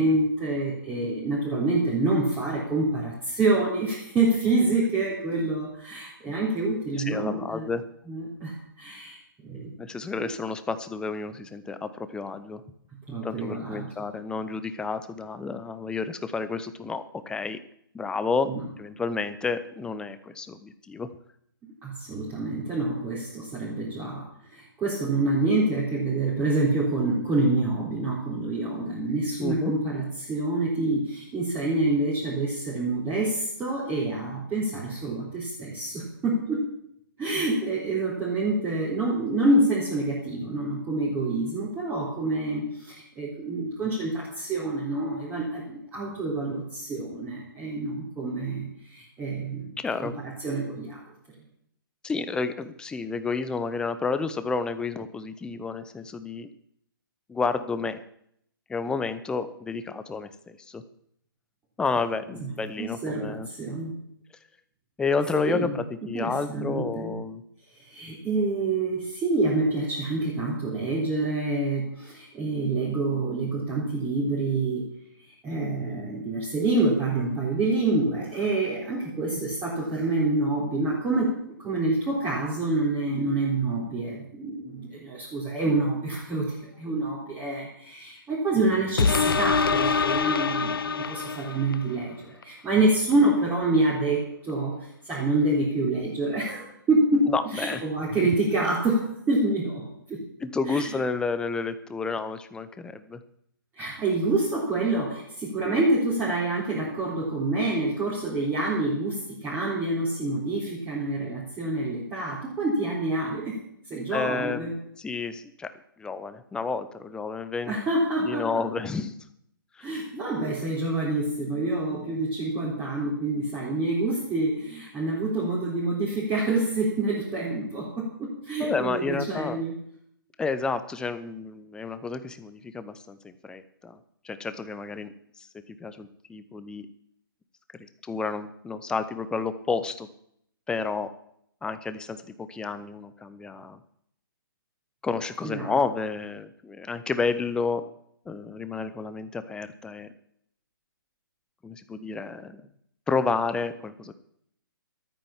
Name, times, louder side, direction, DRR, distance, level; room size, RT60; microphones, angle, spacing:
voice 1, 0.0-7.7 8.1-9.7 10.2-10.3 13.1-13.9 18.4-18.6 21.6-24.2 24.5-36.6 37.2-49.7 50.0-51.0 62.8-64.0 65.3-65.8 66.1-67.2 67.8-74.8 75.4-94.8 95.0-100.2 100.7-100.9 103.8-113.6 113.9-114.7 117.7-118.6 119.8-129.7 145.4-145.7, right 2 dB, 15° right, -6 dB, 3.7 m, -27 dB
voice 2, 7.1-7.8 9.8-12.6 13.2-17.6 17.9-18.5 18.8-21.1 29.4-29.7 49.8-50.1 52.0-56.5 57.3-58.0 58.7-60.8 61.8-63.5 65.0-67.4 97.3-97.8 98.1-98.2 100.4-103.2 114.1-115.7 116.0-117.7 118.2-119.2 119.8-119.9 121.9-122.1 128.6-129.6 130.4-134.0 134.2-135.1 135.7-136.9 138.1-140.1 140.7-141.1 141.6-143.8 145.0-147.8 148.3-150.1 151.6-152.7 153.1-154.1, left 4 dB, 5° left, 12 dB, 0.7 m, -30 dB
sound 1, 89.0-91.9 92.4-92.5, left 5 dB, 80° left, 0.9 m, -25 dB
13.0 x 9.0 x 7.3 m, 0.70 s
hypercardioid pair, 145°, 12 cm